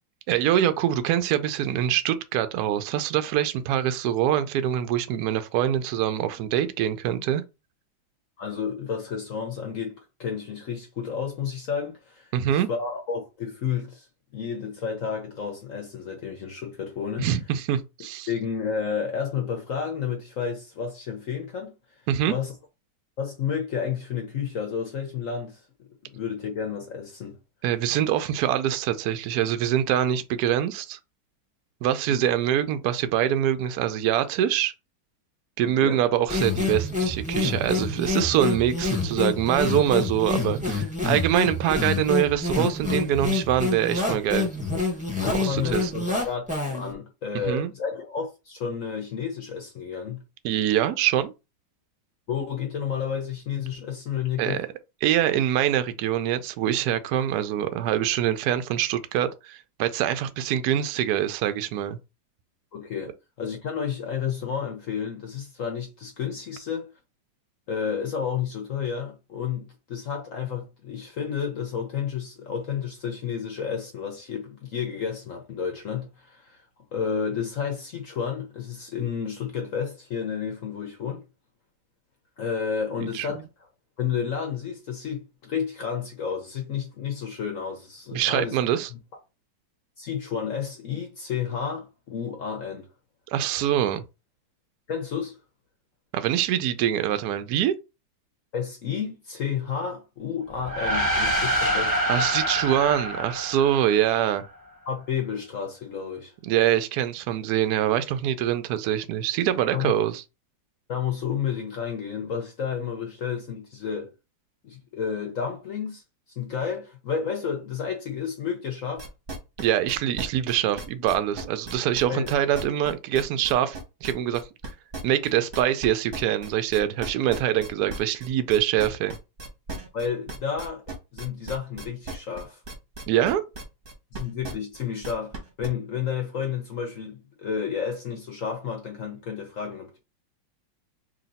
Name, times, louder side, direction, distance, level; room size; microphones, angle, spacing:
voice 1, 0.3-7.4 12.3-12.7 17.2-18.3 22.1-22.3 27.6-31.0 31.8-34.7 35.6-44.5 45.3-46.0 47.4-47.7 50.4-51.3 54.4-54.7 55.0-62.0 83.1-83.4 88.1-88.9 93.3-94.0 96.1-97.7 102.1-104.4 106.4-110.2 119.6-124.5 125.0-129.1 133.1-133.4, right 11 dB, 80° right, 0.8 m, -24 dB
voice 2, 8.4-14.1 14.3-17.3 18.3-21.7 22.3-22.5 23.2-27.4 32.1-32.2 35.6-36.0 45.2-50.2 52.3-54.6 62.7-66.9 67.7-76.6 76.9-81.2 82.4-83.4 84.0-88.7 90.0-92.9 94.9-95.4 98.5-102.0 104.9-106.3 109.7-109.9 110.9-114.1 114.6-116.0 116.4-119.1 122.1-122.3 129.9-130.8 131.1-132.6 134.1-140.0, left 7 dB, 65° left, 0.8 m, -31 dB
sound 1, 36.3-46.9, left 3 dB, 10° right, 0.4 m, -27 dB
sound 2, 100.6-104.3, right 1 dB, 25° left, 1.1 m, -26 dB
sound 3, 119.0-125.9 126.1-135.7, right 2 dB, 40° right, 0.8 m, -37 dB
3.0 x 2.8 x 4.0 m
omnidirectional pair, 2.2 m